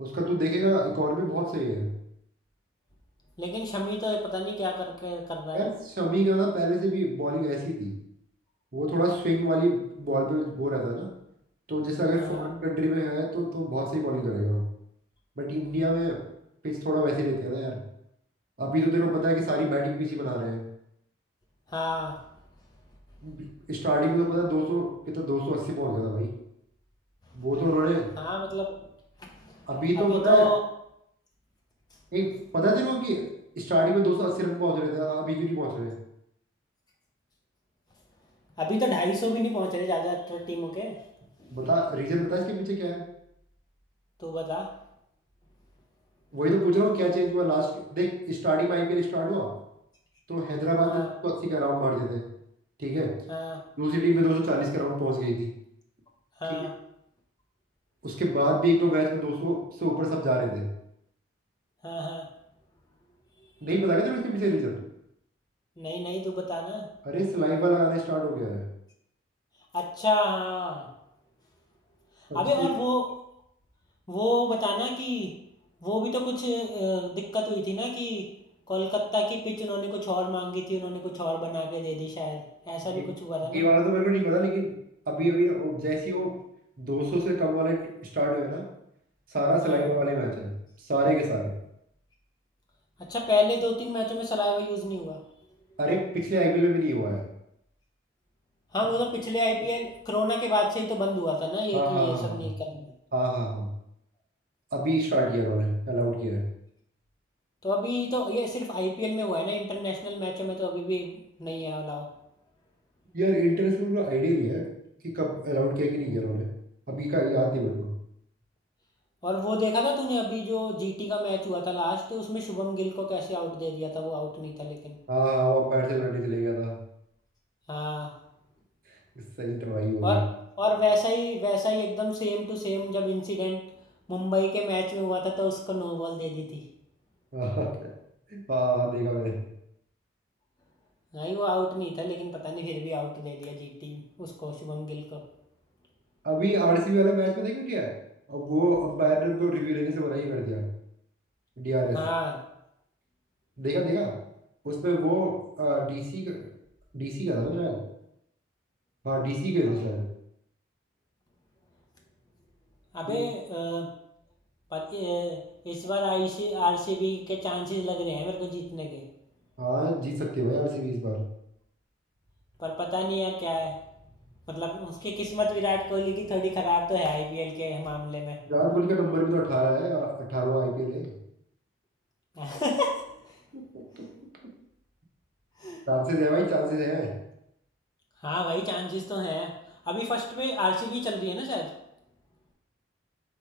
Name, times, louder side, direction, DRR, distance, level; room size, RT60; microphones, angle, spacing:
voice 1, 0.0-1.9 5.5-7.9 8.7-11.1 11.7-14.6 15.4-16.2 16.6-17.8 18.6-20.7 23.2-26.3 27.3-28.1 29.7-30.5 32.1-33.3 33.6-35.9 41.5-43.0 46.3-49.5 50.3-52.3 52.8-53.2 53.8-55.5 56.5-56.6 58.0-60.7 63.6-64.8 67.0-68.6 72.3-72.7 82.9-83.1 83.4-84.7 85.1-86.3 86.8-88.7 89.3-90.5 90.9-91.5 95.8-97.2 101.7-102.4 103.1-103.7 104.7-106.4 113.1-114.7 115.0-116.5 116.9-117.9 125.1-126.8 129.4-130.2 137.3-137.9 138.3-139.3 146.2-147.9 148.3-150.7 151.6-152.0 153.6-154.1 154.6-156.5 156.9-157.8 159.0-160.1 163.0-163.2 169.6-171.3 178.5-181.1 183.5-184.1 185.9-187.1, right 1 dB, 45° right, 0 dB, 0.9 m, -26 dB
voice 2, 3.4-5.6 12.2-12.5 21.7-22.2 28.2-28.8 30.0-30.6 38.6-41.0 44.2-44.7 50.8-51.1 53.3-53.6 56.4-56.7 61.8-62.3 65.8-66.9 69.7-70.9 72.3-73.0 74.1-75.3 75.8-78.3 78.7-83.7 89.6-89.9 93.0-95.2 98.7-102.9 107.6-112.1 119.2-125.0 127.7-128.1 130.0-130.2 130.6-133.6 134.1-136.6 141.1-145.2 151.9-152.4 162.9-163.9 164.7-165.4 165.6-169.0 172.6-173.7 174.5-178.4 182.4-183.0 185.6-185.8 188.2-189.5 189.9-191.7, left 1 dB, 20° left, 0 dB, 0.7 m, -29 dB
3.6 x 3.0 x 4.5 m, 0.77 s
head